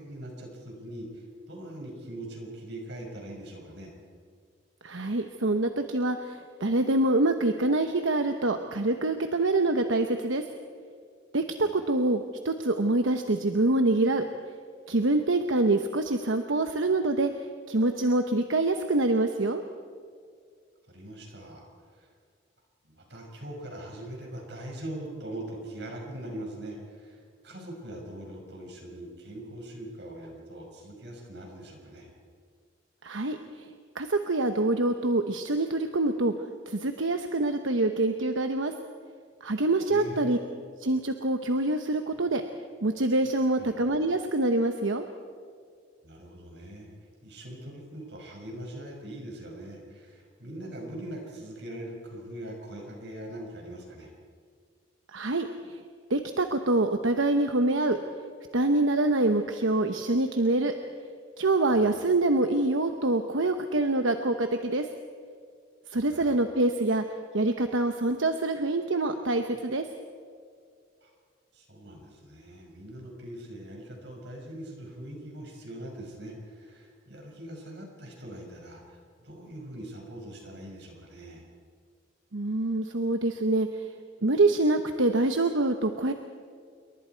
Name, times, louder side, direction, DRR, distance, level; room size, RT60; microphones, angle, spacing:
voice 1, 0.0-3.9 11.6-11.7 20.9-22.1 22.8-32.1 39.9-40.4 43.6-43.8 46.0-46.9 47.2-54.1 61.7-62.0 66.1-66.4 71.0-71.1 71.5-81.4, right 1 dB, 60° right, 1 dB, 5.7 m, -42 dB
voice 2, 4.8-10.4 11.3-14.2 14.9-19.6 33.0-33.7 33.9-36.3 36.7-38.7 39.4-40.4 40.8-42.4 42.8-45.1 55.1-55.8 56.1-58.0 58.5-60.7 61.4-64.9 65.9-67.0 67.3-69.9 82.3-83.9 84.2-86.1, right 2 dB, 85° right, 6 dB, 1.0 m, -25 dB
28.0 x 23.0 x 4.6 m, 2.1 s
head